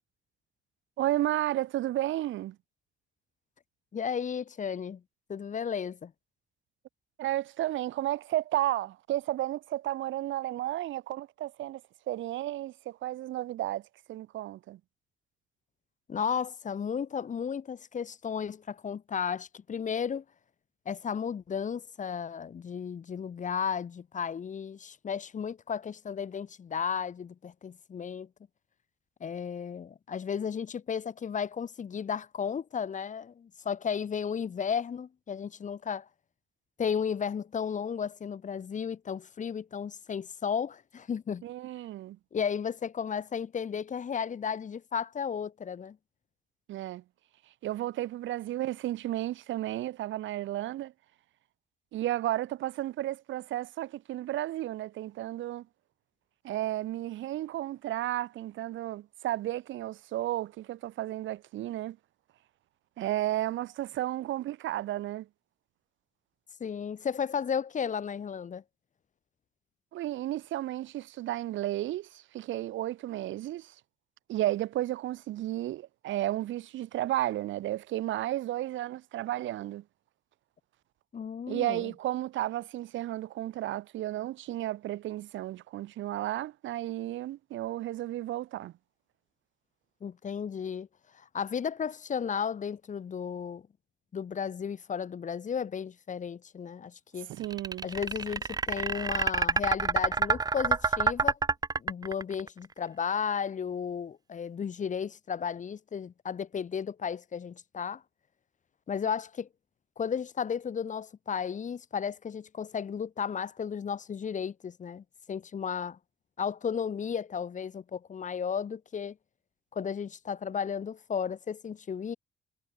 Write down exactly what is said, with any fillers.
Oi, Mara, tudo bem? E aí, Tiane? Tudo beleza? Certo também. Como é que você tá? Fiquei sabendo que você tá morando na Alemanha. Como que tá sendo essa experiência? Quais as novidades que você me conta? Nossa, muita, muitas questões para contar. Acho que primeiro essa mudança de, de lugar, de país, mexe muito com a questão da identidade, do pertencimento. É, às vezes a gente pensa que vai conseguir dar conta, né? Só que aí vem o inverno, que a gente nunca tem um inverno tão longo assim no Brasil, e tão frio, e tão sem sol. Sim, E aí você começa a entender que a realidade de fato é outra, né? é. Eu voltei pro Brasil recentemente também. Eu tava na Irlanda e agora eu tô passando por esse processo, só que aqui no Brasil, né? Tentando é, me reencontrar, tentando saber quem eu sou, o que que eu tô fazendo aqui, né? É uma situação complicada, né? Sim. Você foi fazer o que lá na Irlanda? Fui inicialmente estudar inglês, fiquei oito meses, e aí depois eu consegui é, um visto de trabalho, né? Daí eu fiquei mais dois anos trabalhando. E aí, Hum, como estava se encerrando o contrato e eu não tinha pretensão de continuar lá, aí eu resolvi voltar. entendi. A vida profissional dentro do, do Brasil e fora do Brasil é bem diferente, né? Acho que Sim, às vezes a gente tem uma realidade muito positiva do ambiente de trabalho, eh, dos direitos trabalhistas, a depender do país que a gente está. Mas eu acho que quando a gente está dentro do nosso país, parece que a gente consegue lutar mais pelos nossos direitos, né? Sente uma autonomia, talvez, um pouco maior do que quando a gente está trabalhando fora. Você sentiu isso?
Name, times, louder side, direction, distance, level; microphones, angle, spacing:
voice 1, 1.0-2.6 7.2-11.8 12.1-13.8 14.1-14.8 41.4-42.2 46.7-47.0 47.6-50.9 51.9-55.7 56.4-62.0 63.0-65.3 69.9-73.7 74.3-79.8 81.5-88.7 97.3-97.9, right 14 dB, 75° right, 0.7 m, -33 dB
voice 2, 3.9-5.0 5.3-6.1 16.1-20.2 20.9-28.3 29.2-36.1 36.8-41.4 42.3-46.0 66.6-68.6 81.1-81.9 90.0-90.9 91.1-93.6 94.1-97.3 97.8-101.4 101.8-108.0 108.9-109.5 110.0-116.0 116.4-119.2 119.7-122.2, left 7 dB, 40° left, 0.8 m, -34 dB
sound 1, 97.4-102.5, right 4 dB, 20° right, 0.5 m, -27 dB
cardioid pair, 90°, 20 cm